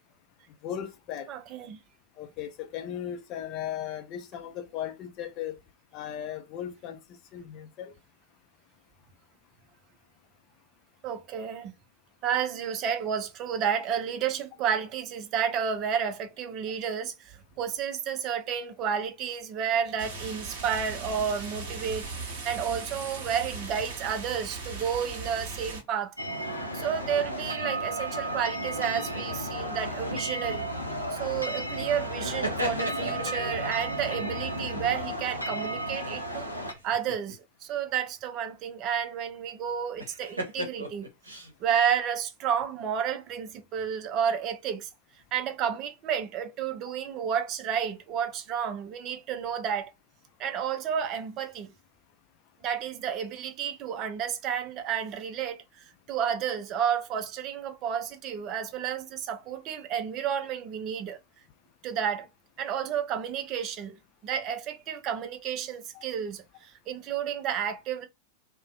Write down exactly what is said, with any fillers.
Wolfpack. Okay. Okay, so can you uh, list some of the qualities that uh, uh, wolf consists in himself? Okay. As you said, was true that uh, leadership qualities is that uh, where effective leaders possess the certain qualities where that inspire or motivate, and also where it guides others to go in the same path. So there will be like essential qualities as we seen that a visionary. So a clear vision for the future and the ability where he can communicate it to others. So that's the one thing. And when we go, it's the integrity, where a strong moral principles or ethics and a commitment to doing what's right, what's wrong. We need to know that. And also empathy, that is the ability to understand and relate to others or fostering a positive as well as the supportive environment we need to that. And also communication, the effective communication skills including the active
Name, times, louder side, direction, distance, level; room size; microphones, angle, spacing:
voice 1, 0.6-1.3 2.2-5.6 5.9-7.0 7.3-7.9 65.9-66.0, left 10 dB, 40° left, 0.5 m, -37 dB
voice 2, 1.3-1.8 11.0-11.7 12.2-22.1 22.4-26.1 26.7-30.7 31.1-36.5 36.8-41.1 41.6-44.9 45.3-49.9 50.4-51.7 52.6-61.2 61.8-62.3 62.6-68.1, right 8 dB, 35° right, 0.5 m, -31 dB
sound 1, 20.0-25.8, right 3 dB, 55° right, 1.0 m, -38 dB
sound 2, 26.2-36.7, right 1 dB, 85° left, 0.6 m, -33 dB
sound 3, 32.2-33.7 36.7-37.3 40.0-41.5, equal, 80° right, 0.8 m, -34 dB
2.5 x 2.1 x 2.4 m
figure-of-eight pair, 90°, 0 cm